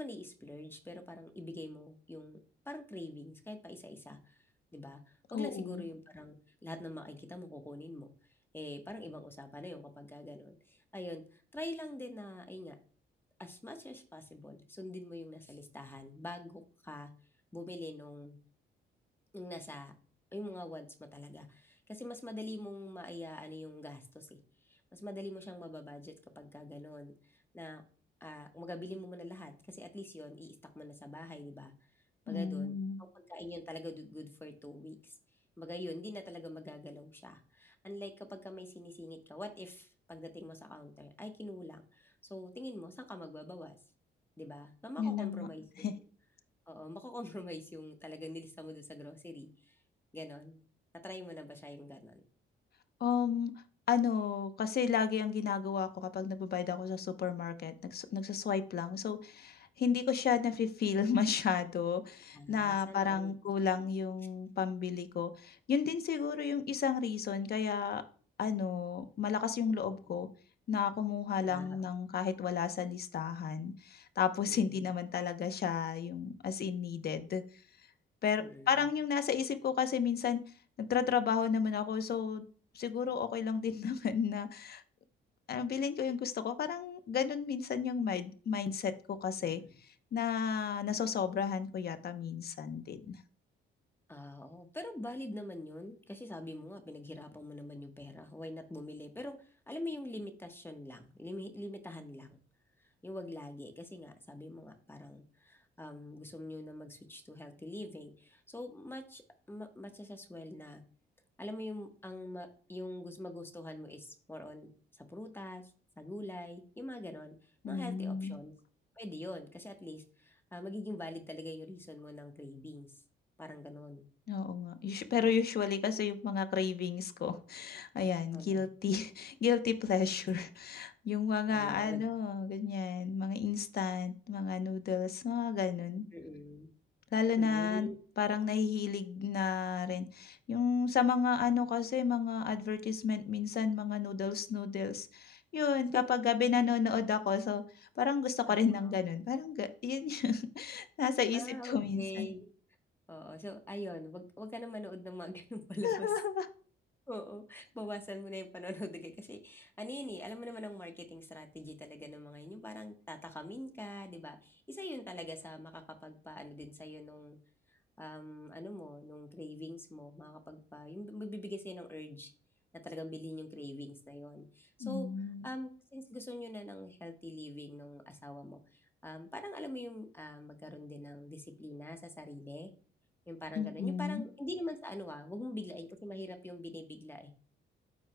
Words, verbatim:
Hindi splurge, pero parang ibigay mo yung parang cravings kahit pa isa-isa, 'di ba? 'Wag lang Oo. siguro yung parang lahat ng makikita mo kukunin mo, eh, parang ibang usapan na yun kapagka gano'n. Ayun, try lang din na ayun nga, as much as possible sundin mo yung nasa listahan bago ka bumili nung yung nasa yung mga wants mo talaga. Kasi mas madali mong mai-aano yung gastos, eh. Mas madali mo siyang maba-budget kapagka gano'n na, ah, kumbaga bilhin mo muna lahat kasi at least yun i-stock mo na sa bahay, 'di ba? 'Pagka dun, Hmm. ang pagkain yun talaga do good for two weeks. Kumbaga yun, hindi na talaga magagalaw siya. Unlike kapagka may sinisingit ka, what if pagdating mo sa counter ay kinulang? So, tingin mo saan ka magbabawas, 'di ba? Na Yun na nga. mako-compromise yung oo, mako-compromise yung talagang nilista mo dun sa grocery, gano'n. Na-try mo na ba siya yung gano'n? Um, ano, kasi lagi ang ginagawa ko kapag nagbabayad ako sa supermarket, nagsu nagso-swipe lang. So, hindi ko siya nafi-feel masyado Ah, na sana all. parang kulang yung pambili ko. Yun din siguro yung isang reason kaya ano, malakas yung loob ko na kumuha lang Ah, ng kahit wala sa listahan. Tapos mm, hindi naman talaga siya yung as in needed. Pero mm. parang yung nasa isip ko kasi minsan nagtratrabaho naman ako so, siguro okey lang din naman na, ah, bilhin ko yung gusto ko parang gano'n minsan yung mind mindset ko kasi na nasosobrahan ko yata minsan din. Ah, oo. Pero valid naman yun, kasi sabi mo nga pinaghirapan mo naman yung pera, why not bumili? Pero alam mo yung limitasyon lang, limi limitahan lang, yung 'wag lagi. Kasi nga sabi mo nga parang, um, gusto niyo na mag-switch to healthy living. So much ma much as as well na alam mo yung ang ma yung gus magustuhan mo is more on sa prutas, sa gulay, yung mga gano'n, mga healthy Hmm, options, puwede yun. Kasi at least, ah, magiging valid talaga yung reason mo ng cravings, parang gano'n. oo nga. Usu pero usually kasi yung mga cravings ko, ayan Oo, guilty guilty pleasure. Yung mga ano, ayun, ganyan, mga instant, mga noodles, mga gano'n. mm. Lalo na Hmm, parang nahihilig na rin yung sa mga ano kasi mga advertisement minsan mga noodles-noodles, yun kapagka pinanonood ako so parang gusto ko rin ng oo. gano'n parang ga yun yung nasa isip Ah, ko minsan. okey. Oo, so ayun, 'wag 'wag ka ng manood ng mga gano'ng palabas. Oo, bawasan mo na yung panonood agad kasi ano yun, eh, alam mo naman ang marketing strategy talaga ng mga yun, yung parang tatakamin ka, 'di ba? Isa yun talaga sa makakapagpaano din sa'yo nung, um, ano mo, nung cravings mo, makakapagpa yung magbibigay sa'yo ng urge na talagang bilhin yung cravings na yun. So, Hmm, um, since gusto niyo na ng healthy living nung asawa mo, um, parang alam mo yung, ah, magkaroon din ng disiplina sa sarili? Yung parang gano'n, yung parang mm. hindi naman sa ano, ah, wag mong biglain kasi mahirap yung binibigla, eh.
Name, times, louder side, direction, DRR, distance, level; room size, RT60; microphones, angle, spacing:
voice 1, 0.0-2.4 2.6-4.5 4.7-6.4 6.6-8.1 8.5-12.7 13.4-17.1 17.5-18.4 19.3-19.9 20.3-27.8 28.2-31.7 32.3-32.7 33.0-35.2 35.6-43.8 44.4-46.0 46.7-49.8 50.1-50.6 51.0-52.2 62.3-63.3 71.5-71.8 74.5-74.9 78.4-78.9 89.4-89.7 94.1-102.4 103.0-109.2 109.5-110.8 111.4-115.7 116.0-118.5 119.0-123.0 123.4-124.0 128.3-128.6 130.3-130.4 131.5-132.0 136.1-136.7 137.4-138.0 145.9-146.0 148.5-148.9 151.3-152.5 153.1-156.2 157.1-167.4 167.7-172.3 172.8-182.7 183.3-187.3, left 1 dB, 10° left, 5 dB, 1.2 m, -45 dB
voice 2, 5.3-5.8 32.3-33.0 45.0-45.5 45.8-45.9 53.0-53.5 53.9-68.0 68.4-70.3 70.7-77.4 78.2-80.4 80.8-82.5 82.7-84.8 85.5-89.6 90.1-93.2 117.6-118.4 124.3-136.1 137.1-137.9 138.2-152.3 155.8-156.5 174.8-175.4 183.6-184.2, left 7 dB, 50° left, 10 dB, 0.8 m, -32 dB
12.5 x 4.6 x 2.2 m, 0.42 s
cardioid pair, 90°, 20 cm